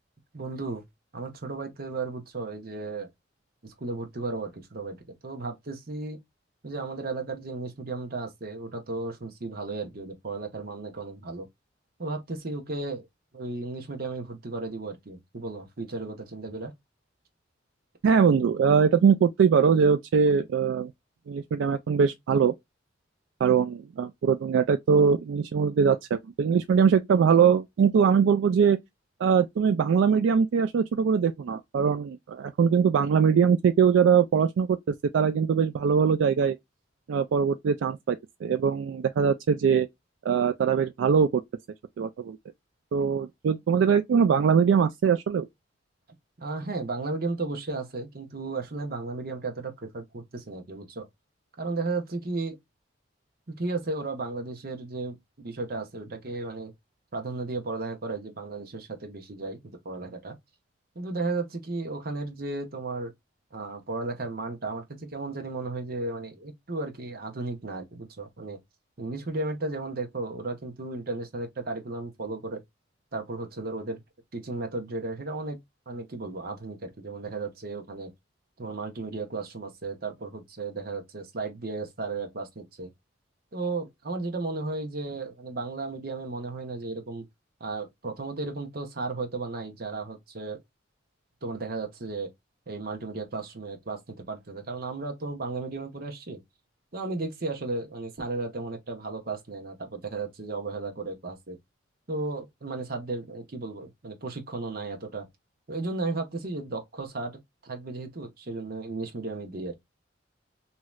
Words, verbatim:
বন্ধু, আমার ছোট ভাই তো এবার বুঝছো এই যে স্কুলে ভর্তি করবো আর কি ছোট ভাইটিকে। তো ভাবতেছি ওই যে আমাদের এলাকার যে ইংলিশ মিডিয়ামটা আছে ওটা তো শুনছি ভালোই আর কি, ওদের পড়ালেখার মান নাকি অনেক ভালো। তো ভাবতেছি ওকে ওই ইংলিশ মিডিয়ামে ভর্তি করে দিব আর কি। কি বলো, ফিউচারের কথা চিন্তা করে? হ্যাঁ বন্ধু, আহ, এটা তুমি করতেই পারো যে হচ্ছে আহ, ইংলিশ মিডিয়াম এখন বেশ ভালো। কারণ আহ, পুরো দুনিয়াটাই তো ইংলিশের মধ্যে যাচ্ছে এখন, তো ইংলিশ মিডিয়াম সে একটা ভালো। কিন্তু আমি বলবো যে আহ, তুমি বাংলা মিডিয়ামকে আসলে ছোট করে দেখো না। কারণ এখন কিন্তু বাংলা মিডিয়াম থেকেও যারা পড়াশোনা করতেছে তারা কিন্তু বেশ ভালো ভালো জায়গায় আহ, পরবর্তীতে চান্স পাইতেছে, এবং দেখা যাচ্ছে যে আহ, তারা বেশ ভালোও করতেছে সত্যি কথা বলতে। তো যদি তোমাদের কাছে কি কোনো বাংলা মিডিয়াম আছে আসলে? আহ হ্যাঁ, বাংলা মিডিয়াম তো অবশ্যই আছে, কিন্তু আসলে বাংলা মিডিয়ামটা এতটা প্রেফার করতেছি না কি, বুঝছো? কারণ দেখা যাচ্ছে কি, ঠিক আছে ওরা বাংলাদেশের যে বিষয়টা আছে ওটাকে মানে প্রাধান্য দিয়ে পড়ালেখা করে, যে বাংলাদেশের সাথে বেশি যায় কিন্তু পড়ালেখাটা। কিন্তু দেখা যাচ্ছে কি ওখানের যে তোমার আহ পড়ালেখার মানটা আমার কাছে কেমন জানি মনে হয় যে মানে একটু আর কি আধুনিক না আর কি, বুঝছো? মানে ইংলিশ মিডিয়ামেরটা যেমন দেখো, ওরা কিন্তু ইন্টারন্যাশনাল একটা কারিকুলাম ফলো করে। তারপর হচ্ছে ধর ওদের টিচিং মেথড যেটা সেটা অনেক মানে কি বলবো আধুনিক আর কি। যেমন দেখা যাচ্ছে ওখানে তোমার মাল্টিমিডিয়া ক্লাসরুম আছে, তারপর হচ্ছে দেখা যাচ্ছে স্লাইড দিয়ে স্যারেরা ক্লাস নিচ্ছে। তো আমার যেটা মনে হয় যে মানে বাংলা মিডিয়ামে মনে হয় না যে এরকম আহ প্রথমত এরকম তো স্যার হয়তো বা নাই যারা হচ্ছে তোমার দেখা যাচ্ছে যে এই মাল্টিমিডিয়া ক্লাসরুমে ক্লাস নিতে পারতেছে। কারণ আমরা তো বাংলা মিডিয়ামে পড়ে আসছি। তো আমি দেখছি আসলে মানে স্যারেরা তেমন একটা ভালো ক্লাস নেয় না, তারপর দেখা যাচ্ছে যে অবহেলা করে ক্লাসে। তো মানে স্যারদের কি বলবো মানে প্রশিক্ষণও নাই এতটা। তো এই জন্য আমি ভাবতেছি যে দক্ষ স্যার থাকবে যেহেতু, সেজন্য ইংলিশ মিডিয়ামে দিই আর কি।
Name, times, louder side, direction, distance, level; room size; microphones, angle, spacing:
voice 1, 0.3-0.8 1.1-3.1 3.6-6.2 6.6-11.5 12.0-13.1 13.3-16.7 46.4-51.1 51.6-52.6 53.5-56.7 57.1-60.3 60.9-63.1 63.5-68.6 69.0-72.6 73.1-74.0 74.3-75.6 75.9-78.1 78.6-82.9 83.5-87.2 87.6-90.6 91.4-92.3 92.7-94.0 94.3-96.4 96.9-101.6 102.1-105.3 105.7-109.7, right 3 dB, 55° right, 0.9 m, -34 dB
voice 2, 18.0-20.9 21.3-22.5 23.4-28.8 29.2-36.6 37.1-39.9 40.2-41.4 42.0-42.4 42.9-45.5, right 6 dB, 85° right, 0.3 m, -22 dB
3.1 x 2.8 x 2.2 m
head